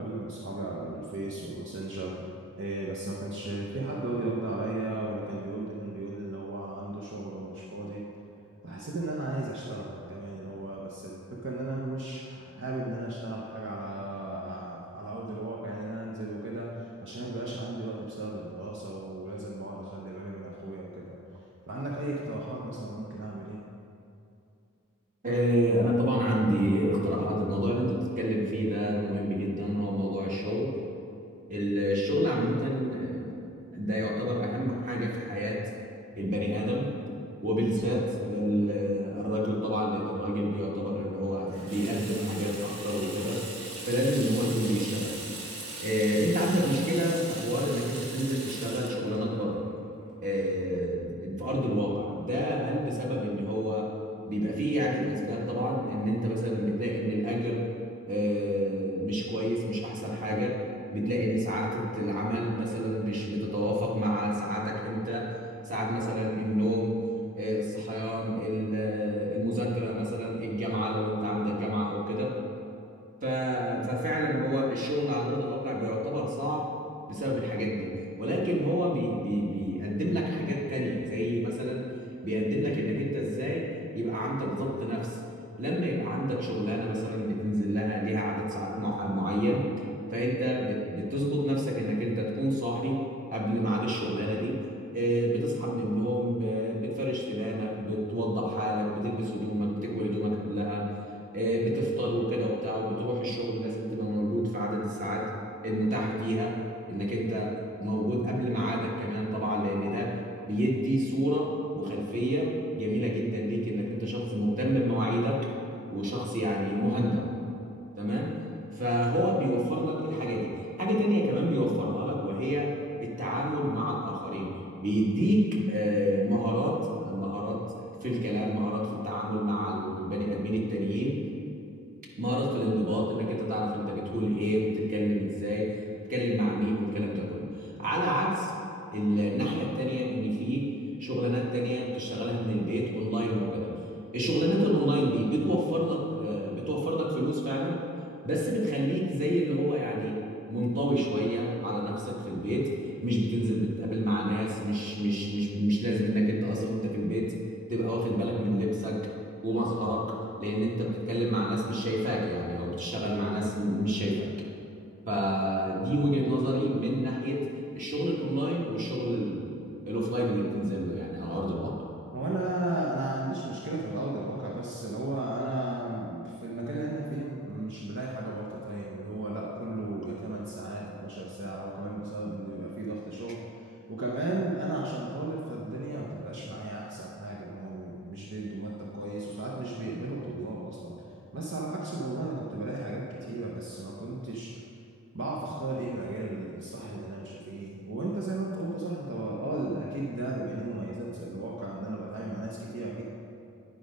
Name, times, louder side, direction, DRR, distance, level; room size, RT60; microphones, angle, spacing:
voice 1, 0.0-2.3 2.6-8.0 8.6-21.2 21.7-23.6 172.1-190.9 191.3-194.5 195.1-203.0, right 2 dB, 55° right, -3 dB, 0.7 m, -35 dB
voice 2, 25.2-30.7 31.5-33.4 33.7-35.6 36.1-36.9 37.4-43.4 43.9-45.2 45.8-49.7 50.2-53.9 54.3-57.7 58.1-60.6 60.9-65.3 65.6-67.0 67.4-72.4 73.2-76.7 77.1-77.9 78.2-81.9 82.2-83.7 83.9-85.2 85.6-89.6 90.1-93.0 93.3-94.6 94.9-100.8 101.3-105.3 105.6-106.6 106.9-110.1 110.4-115.5 115.9-117.3 118.0-118.3 118.7-122.7 123.0-124.5 124.8-131.2 132.2-135.7 136.1-138.5 138.9-140.7 141.0-143.7 144.1-147.8 148.2-150.2 150.5-152.7 153.0-157.3 157.7-159.0 159.4-164.3 165.1-167.4 167.7-169.5 169.8-171.7, equal, 35° right, -2 dB, 1.3 m, -29 dB
Water tap faucet / Sink (filling or washing), 41.5-50.8, right 2 dB, 85° right, 1.4 m, -41 dB
10.0 x 5.1 x 5.1 m, 2.6 s
head